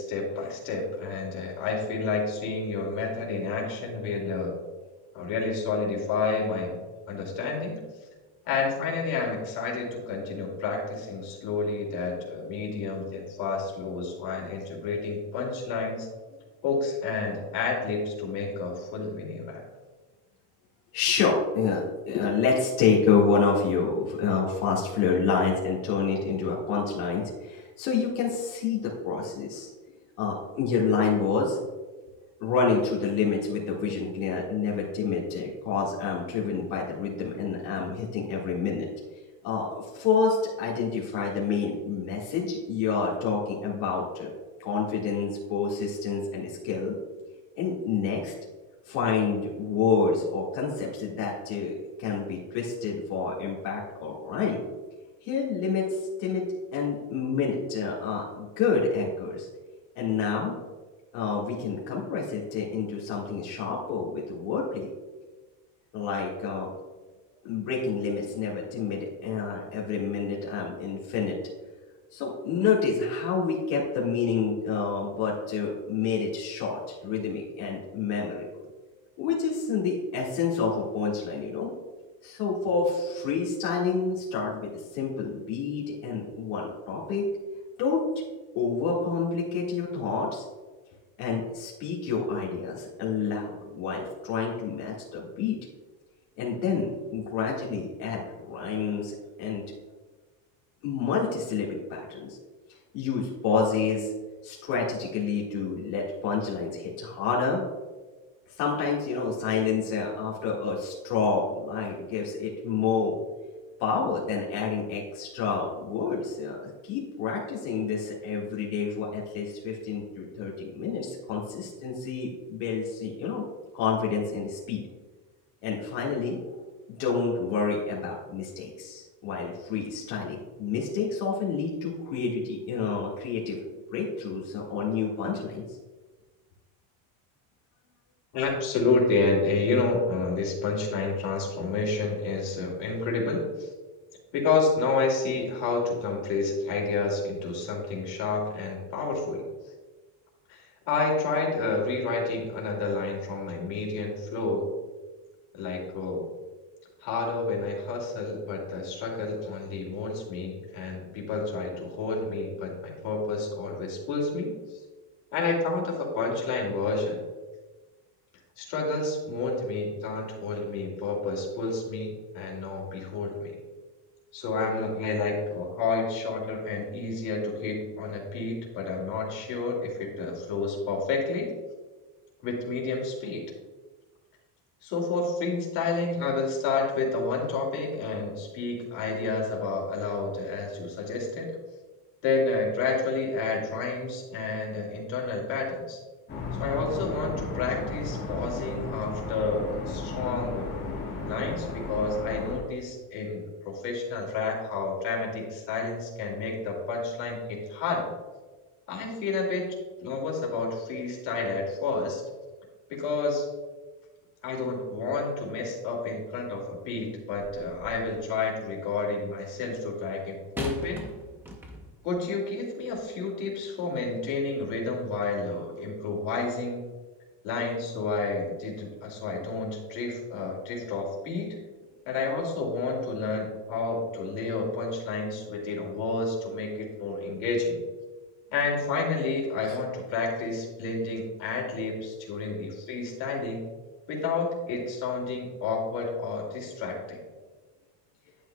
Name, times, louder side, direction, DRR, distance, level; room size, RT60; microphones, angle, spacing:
voice 1, 0.0-4.5 5.1-6.8 7.1-7.8 8.5-16.1 16.6-19.6 138.3-143.7 144.3-149.4 150.5-154.7 155.5-156.2 157.0-164.5 165.3-167.2 168.6-173.5 174.3-181.5 182.4-183.4 184.8-191.5 192.2-196.0 196.6-200.7 201.2-208.1 208.9-212.2 212.9-213.4 214.4-221.1 222.0-226.9 227.4-231.6 232.1-237.8 238.5-243.6 244.1-247.2, left 4 dB, 60° left, -1 dB, 2.6 m, -30 dB
voice 2, 20.9-29.7 30.2-31.6 32.4-38.9 39.4-44.3 44.6-46.9 47.6-48.3 48.9-54.6 55.2-59.5 60.0-60.5 61.1-64.9 65.9-66.7 67.4-71.4 72.1-78.5 79.2-81.7 82.2-87.3 87.8-88.0 88.5-90.4 91.2-95.6 96.4-99.6 100.8-102.4 102.9-104.1 104.4-107.6 108.6-113.2 113.8-116.6 116.8-123.4 123.7-124.8 125.6-126.6 126.9-133.6 133.9-135.7 239.6-239.8, left 5 dB, 90° left, -4 dB, 1.9 m, -28 dB
sound 1, 196.3-202.6, left 3 dB, 25° left, 1.8 m, -35 dB
sound 2, 217.3-218.1 220.6-222.1 222.9-223.0, equal, 5° right, 0.5 m, -39 dB
10.5 x 8.9 x 2.3 m, 1.3 s
cardioid pair, 175°, 44 cm